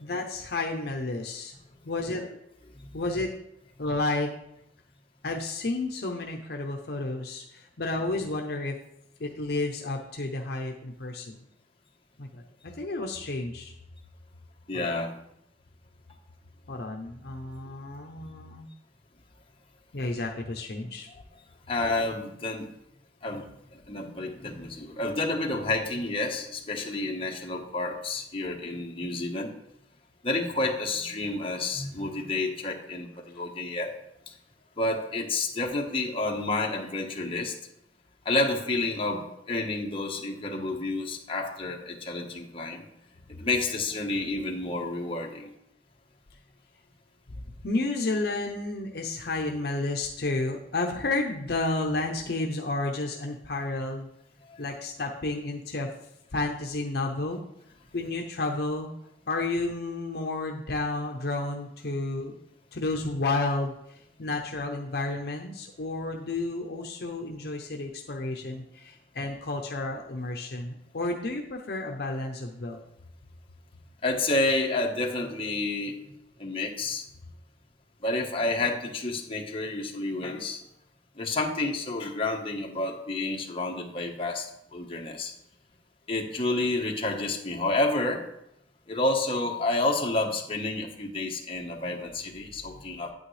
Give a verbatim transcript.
That's high on my list. Was it was it like I've seen so many incredible photos, but I always wonder if it lives up to the hype in person. Oh my god. I think it was changed. Hold on. Yeah. Hold on. Uh, yeah, exactly. It was changed. I've done I've nabaliktad na siguro. I've done a bit of hiking, yes, especially in national parks here in New Zealand. Nothing quite as extreme as multi-day trek in Patagonia yet, but it's definitely on my adventure list. I love the feeling of earning those incredible views after a challenging climb. It makes this journey even more rewarding. New Zealand is high in my list too. I've heard the landscapes are just unparalleled, like stepping into a fantasy novel. When you travel, are you more down drawn to to those wild natural environments, or do you also enjoy city exploration and cultural immersion, or do you prefer a balance of both? I'd say uh, definitely a mix, but if I had to choose, nature usually wins. There's something so grounding about being surrounded by vast wilderness. It truly recharges me. However, it also I also love spending a few days in a vibrant city, soaking up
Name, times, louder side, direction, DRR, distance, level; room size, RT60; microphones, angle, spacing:
voice 1, 0.0-1.5 1.8-2.4 2.9-3.3 3.8-4.3 5.2-8.8 9.2-11.4 12.2-12.4 12.8-13.7 14.8-14.9 16.7-18.7 19.9-21.1 47.6-54.1 54.6-55.9 56.3-57.4 57.9-58.9 59.3-62.3 62.7-72.8, left 2 dB, 60° left, 2 dB, 0.7 m, -31 dB
voice 2, 14.7-15.1 21.7-22.7 23.2-23.4 23.7-29.5 30.2-33.9 34.8-37.5 38.2-42.8 43.3-45.5 54.5-54.6 74.0-75.9 76.4-77.0 78.0-80.6 81.2-85.3 86.1-88.2 88.9-93.1, left 2 dB, 30° left, 0 dB, 1.2 m, -29 dB
8.9 x 8.7 x 3.3 m, 0.79 s
head